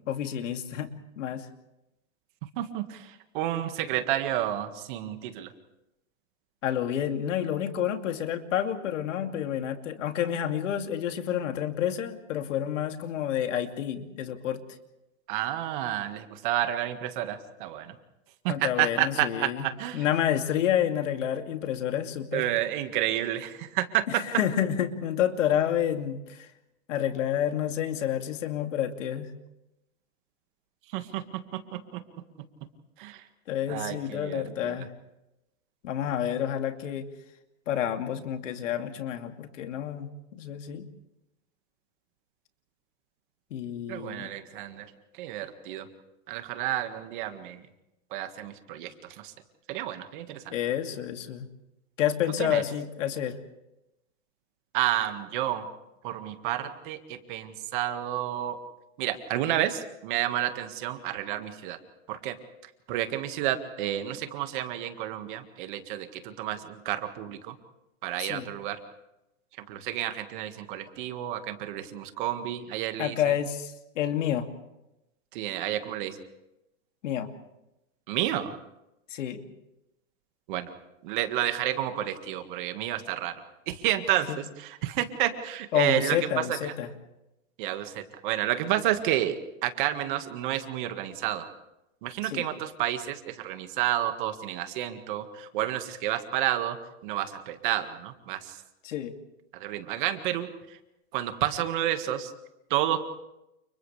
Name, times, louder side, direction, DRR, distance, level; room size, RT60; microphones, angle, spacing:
voice 1, 0.1-0.9 1.2-1.4 6.6-14.6 18.5-19.6 19.9-22.5 24.1-26.5 26.9-29.3 33.5-34.9 35.8-37.0 37.7-40.8 43.5-44.3 50.5-51.5 52.0-53.4 68.2-68.5 73.0-74.5 77.0-77.3 79.1-79.4 85.7-86.9 92.3-92.5 98.8-99.1, left 10 dB, 60° left, 5 dB, 2.6 m, -29 dB
voice 2, 2.6-5.5 15.3-18.0 18.4-20.1 22.3-24.2 30.9-31.2 31.5-32.0 33.0-33.2 33.7-34.9 43.9-44.9 45.1-45.9 46.3-47.6 48.1-49.3 49.7-50.5 52.4-52.6 54.7-55.7 56.0-58.6 59.0-61.8 62.1-62.4 62.6-67.6 68.0-68.8 69.7-73.2 75.3-76.2 78.1-78.5 80.5-80.7 81.0-83.3 83.7-86.7 87.6-91.5 92.0-96.8 97.0-98.6 99.5-100.8 101.1-102.3 102.7-103.0, right 12 dB, 35° right, 8 dB, 1.8 m, -30 dB
30.0 x 29.5 x 3.4 m, 0.90 s
supercardioid pair, 165°, 41 cm